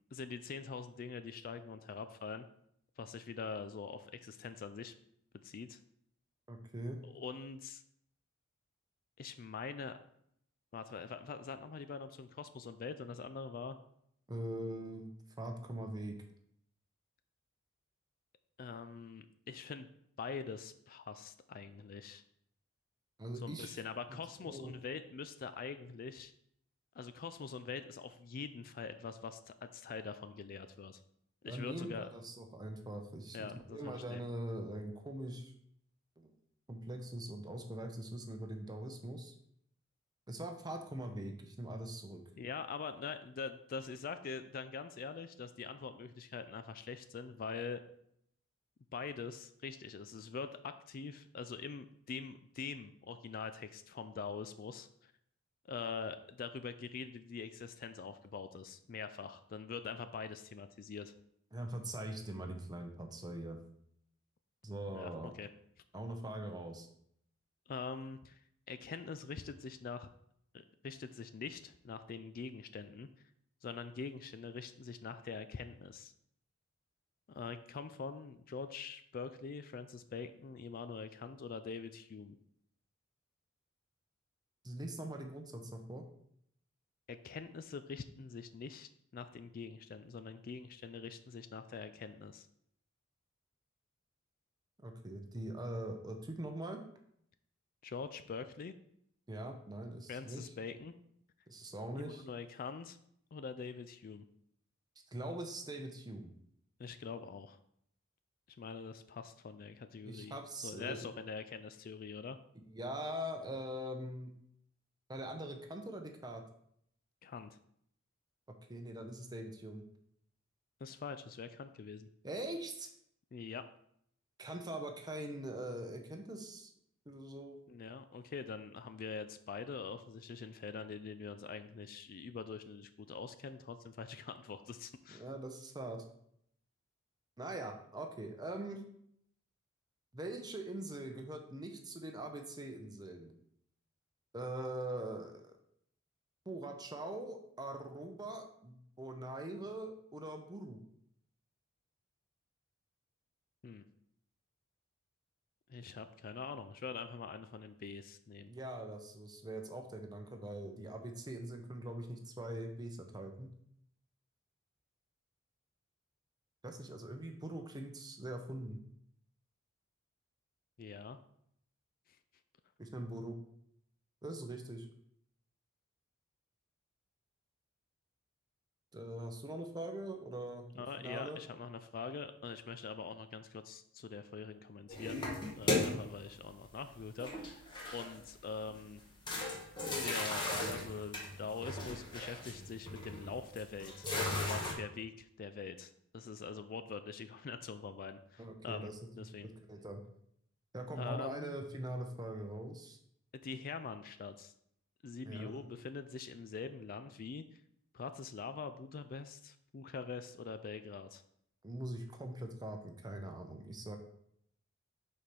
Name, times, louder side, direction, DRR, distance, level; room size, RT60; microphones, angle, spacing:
voice 1, 0.1-2.5 3.0-4.9 5.4-5.8 7.0-7.8 9.2-10.0 10.7-13.8 18.6-19.9 20.2-22.2 23.4-26.3 27.0-31.0 31.4-32.1 33.3-34.2 42.4-47.8 48.9-55.1 55.7-61.1 64.9-65.5 67.7-68.4 68.7-70.1 70.8-73.1 73.6-76.1 77.3-82.4 87.1-92.5 97.8-98.7 100.1-100.9 101.9-103.0 103.3-104.3 106.8-107.6 108.6-112.4 117.2-117.6 120.8-122.1 123.3-123.7 127.7-135.2 153.6-153.8 155.7-158.5 170.8-171.2 180.8-185.2 185.6-187.6 187.9-189.0 190.0-198.9 199.2-199.5 201.0-201.6 203.4-204.5 205.0-207.4 207.9-211.2, left 5 dB, 45° left, 11 dB, 0.4 m, -44 dB
voice 2, 6.5-7.0 14.3-16.2 23.2-23.8 24.4-24.8 31.5-35.5 36.2-36.3 36.7-39.3 40.3-42.2 61.5-63.6 64.6-65.3 65.9-66.9 84.6-86.0 94.8-96.8 99.3-100.5 101.5-102.2 105.1-106.3 110.0-111.1 112.7-114.3 115.1-116.4 118.7-119.8 122.2-122.9 124.4-126.7 127.1-127.6 135.1-136.0 137.4-138.8 140.1-143.3 144.3-145.5 146.5-150.8 158.5-163.5 166.6-168.8 172.8-173.4 174.2-174.9 178.9-181.4 185.8-186.0 198.4-200.0 200.7-203.0 205.2-205.7 211.6-214.0, right 1 dB, 20° right, 5 dB, 0.7 m, -43 dB
sound 1, 184.9-186.3 187.2-188.3 188.6-188.7 189.3-194.7, left 2 dB, 25° left, 1.1 m, -37 dB
4.9 x 4.3 x 5.3 m, 0.70 s
head